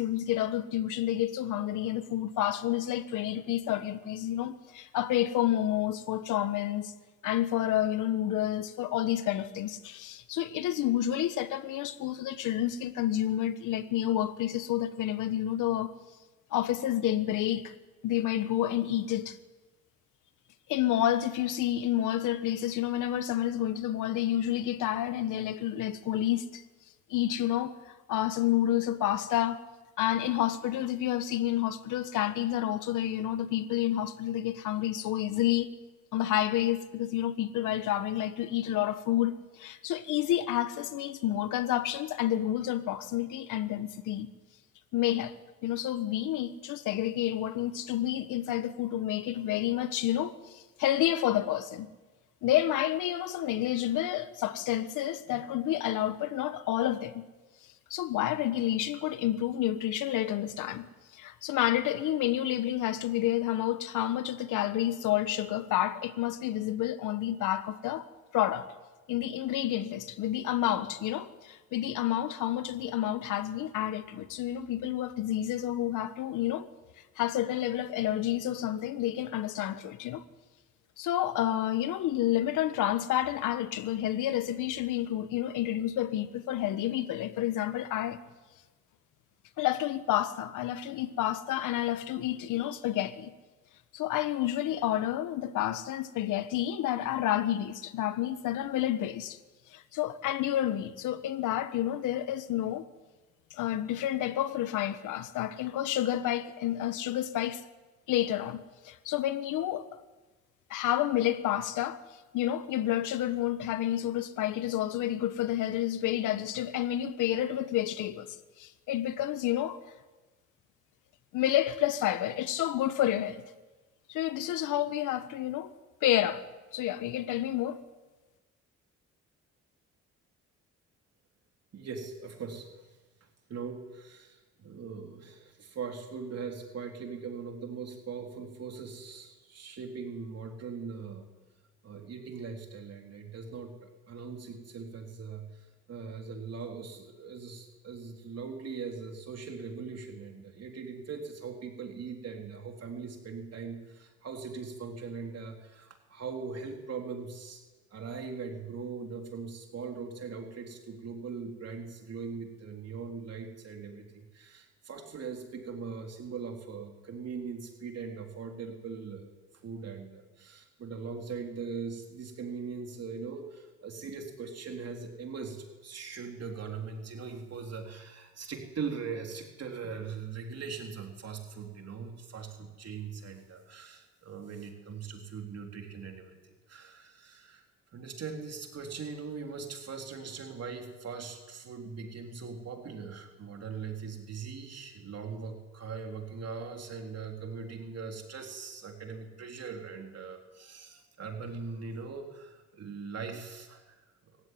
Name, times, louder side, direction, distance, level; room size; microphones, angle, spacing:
voice 1, 0.0-6.9 7.2-15.9 16.5-17.7 18.0-19.4 20.7-26.6 27.1-27.7 28.1-29.6 30.0-35.7 36.1-44.3 44.9-45.3 45.6-51.9 52.4-57.3 57.9-60.9 61.1-68.1 68.3-68.7 69.1-76.7 77.2-80.2 81.0-88.2 89.6-93.3 93.9-99.4 99.7-102.8 103.5-107.6 108.1-109.9 110.7-112.0 112.3-118.3 118.6-119.8 121.3-123.4 124.1-125.7 126.0-126.4 126.7-127.8, left 12 dB, 85° left, 1.4 m, -29 dB
voice 2, 131.7-132.7 133.5-141.3 141.8-143.7 144.1-157.6 157.9-169.3 169.6-187.7 187.9-204.0, right 5 dB, 55° right, 3.6 m, -40 dB
25.0 x 15.0 x 9.7 m
cardioid pair, 90°, 30 cm